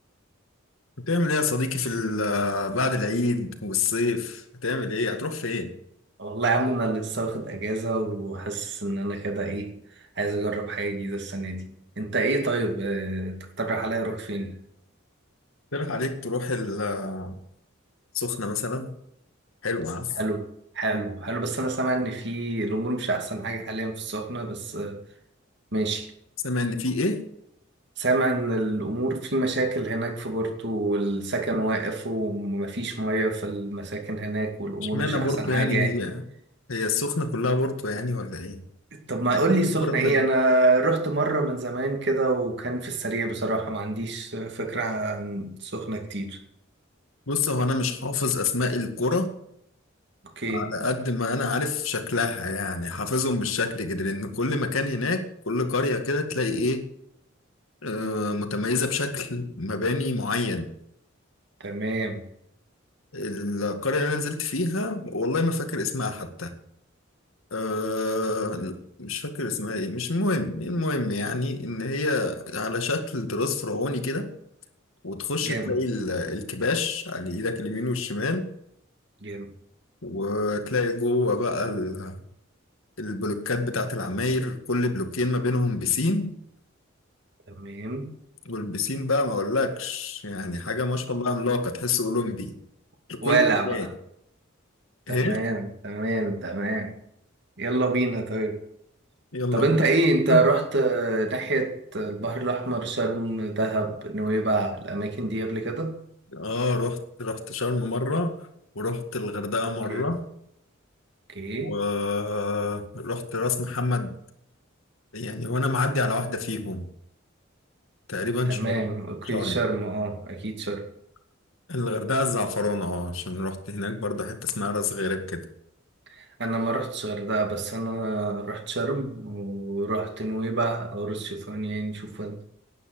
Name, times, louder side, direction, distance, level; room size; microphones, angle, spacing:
voice 1, 1.1-5.7 15.7-17.4 18.1-18.9 19.6-20.1 26.4-27.2 34.8-36.2 36.7-38.6 39.8-40.2 47.3-49.3 50.5-56.8 57.8-60.7 63.1-66.5 67.5-74.3 75.0-78.5 80.0-82.2 83.0-86.3 88.5-92.5 93.1-93.9 95.1-95.4 99.3-99.7 100.3-100.4 106.3-108.3 108.8-110.2 111.6-114.1 115.1-116.9 118.1-118.7 119.2-119.6 121.7-125.4, left 2 dB, 80° left, 2.0 m, -27 dB
voice 2, 6.2-9.7 10.2-14.6 20.2-20.4 20.7-25.0 25.7-26.1 28.0-36.0 38.9-46.4 50.4-50.7 61.6-62.2 75.4-75.7 79.2-79.5 87.6-88.1 91.1-91.2 93.2-93.8 95.1-96.9 97.6-98.6 99.5-105.9 109.9-110.0 111.3-111.8 118.5-120.9 126.4-132.4, right 2 dB, 55° right, 2.2 m, -27 dB
11.5 x 9.6 x 7.8 m
head